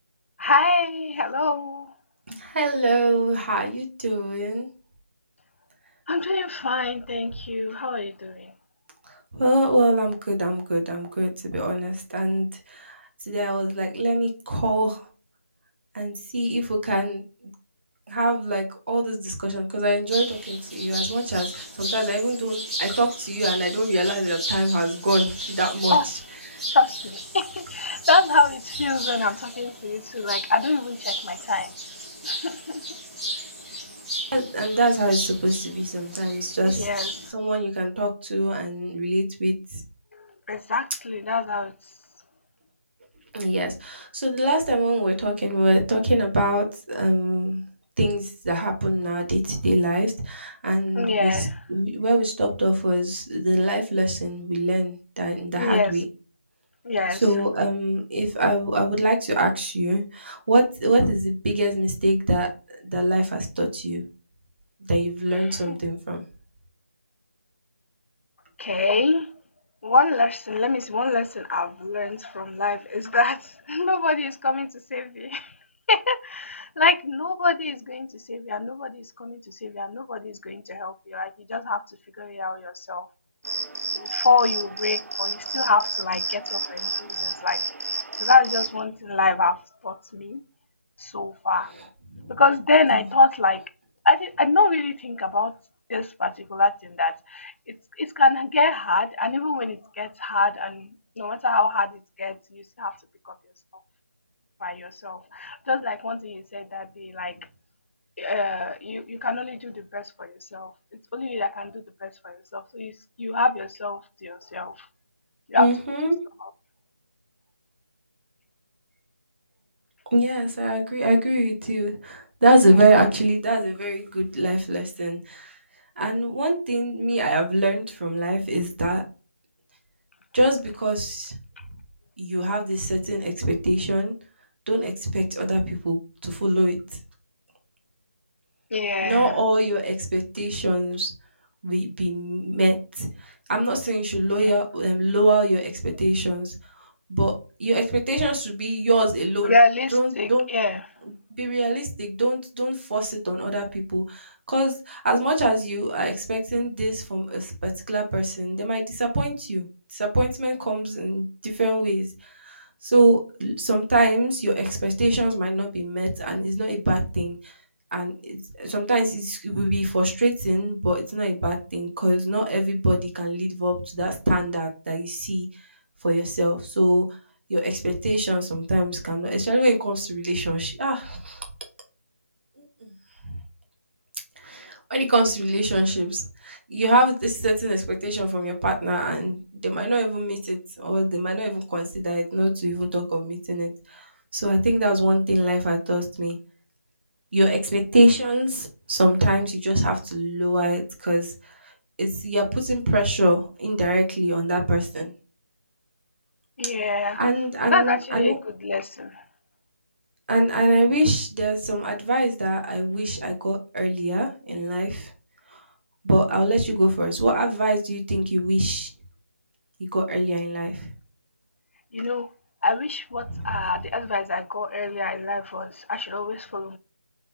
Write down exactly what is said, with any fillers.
Hi, hello. Hello, how you doing? I'm doing fine, thank you. How are you doing? Well, well, I'm good. I'm good. I'm good to be honest. And today I was like, let me call and see if we can have like all this discussion because I enjoy talking to you as much as sometimes I even don't. I talk to you and I don't realize that time has gone that Oh, much. trust me. That's how it feels when I'm talking to you too. Like I don't even check my time. And and that's how it's supposed to be sometimes. Just Yes, someone you can talk to and relate with. exactly. That's how it's. Yes. So the last time when we were talking, we were talking about um things that happen in our day to day lives, and we Yeah. s- we- where we stopped off was the life lesson we learned that in the hard Yes. way. Yes. So um, if I w- I would like to ask you, what what is the biggest mistake that that life has taught you that you've learned something from? Okay. One lesson. Let me see. One lesson I've learned from life is that nobody is coming to save you. Like nobody is going to save you, and nobody is coming to save you, and nobody is going to help you. Like you just have to figure it out yourself. You fall, you break, but you still have to like get up and do this. Like so that's just one thing life has taught me so far. Because then I Mm. thought like I did I don't really think about this particular thing that it's it can get hard, and even when it gets hard, and no matter how hard it gets, you still have to pick up yourself by yourself. Just like one thing you said that day, like uh, you you can only do the best for yourself. It's only you that can do the best for yourself. So you s- you have yourself to yourself. You have to pick Mm-hmm. yourself up. Yes, I agree. I agree with you. That's a very actually that's a very good life lesson. And one thing me I have learned from life is that just because you have this certain expectation, don't expect other people to follow it. Not Yeah. all your expectations will be met. I'm not saying you should Yeah. lower um, lower your expectations, but your expectations should be yours alone. Don't Realistic. don't Yeah. be realistic. Don't don't force it on other people, because as much as you are expecting this from a s- particular person, they might disappoint you. Disappointment comes in different ways. So l- sometimes your expectations might not be met, and it's not a bad thing. And it's sometimes it's, it will be frustrating, but it's not a bad thing because not everybody can live up to that standard that you see for yourself. So your expectations sometimes cannot, especially when it comes to relationship. Ah, when it comes to relationships, you have this certain expectation from your partner, and they might not even meet it, or they might not even consider it, not to even talk of meeting it. So I think that's one thing life has taught me. Your expectations sometimes you just have to lower it because it's you're putting pressure indirectly on that person. Yeah. And That's and actually a and good lesson. and and I wish there's some advice that I wish I got earlier in life. But I'll let you go first. What advice do you think you wish you got earlier in life? You know, I wish what uh the advice I got earlier in life was I should always follow.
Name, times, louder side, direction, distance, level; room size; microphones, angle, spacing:
voice 1, 0.4-1.9 6.1-8.5 25.9-26.1 26.7-31.7 32.2-32.8 36.6-37.1 40.5-41.7 51.0-51.5 55.6-55.9 56.8-57.2 65.7-65.8 68.6-69.3 69.8-75.5 75.9-81.8 82.2-83.1 83.9-87.6 88.2-89.6 89.8-90.4 91.0-91.7 92.3-93.6 94.1-95.5 95.9-97.5 98.0-102.9 103.3-103.4 104.6-107.3 108.2-110.7 111.1-112.9 113.2-114.7 115.5-115.7 116.4-116.5 138.7-139.3 144.3-144.5 149.4-150.8 206.6-207.2 207.6-209.2 221.9-222.3 222.6-226.8, left 3 dB, 55° left, 0.3 m, -24 dB
voice 2, 2.3-4.7 9.1-13.0 13.3-15.0 15.9-17.2 18.1-26.2 26.5-26.6 34.3-36.9 37.3-39.8 43.3-47.6 48.0-56.0 57.1-62.5 62.8-64.0 64.9-66.2 92.1-92.4 92.9-93.0 115.6-116.2 120.1-125.5 126.0-129.0 130.3-131.3 132.2-134.1 134.7-136.0 136.2-136.8 139.0-141.1 141.6-146.5 147.1-147.3 147.6-149.5 149.9-150.5 151.3-162.1 162.4-167.5 167.9-175.5 176.0-177.0 177.5-181.4 182.8-182.9 183.2-183.3 184.4-194.1 194.3-196.4 197.3-201.3 201.6-201.7 202.0-205.1 207.2-208.4 210.3-215.1 215.5-215.6 216.0-218.9 219.9-220.9 223.3-223.6, right 1 dB, 45° right, 1.3 m, -23 dB
sound 1, 20.1-37.3, equal, 5° right, 1.0 m, -35 dB
sound 2, 83.4-88.8, right 3 dB, 75° right, 0.5 m, -30 dB
3.7 x 3.5 x 2.6 m
figure-of-eight pair, 165°, 8 cm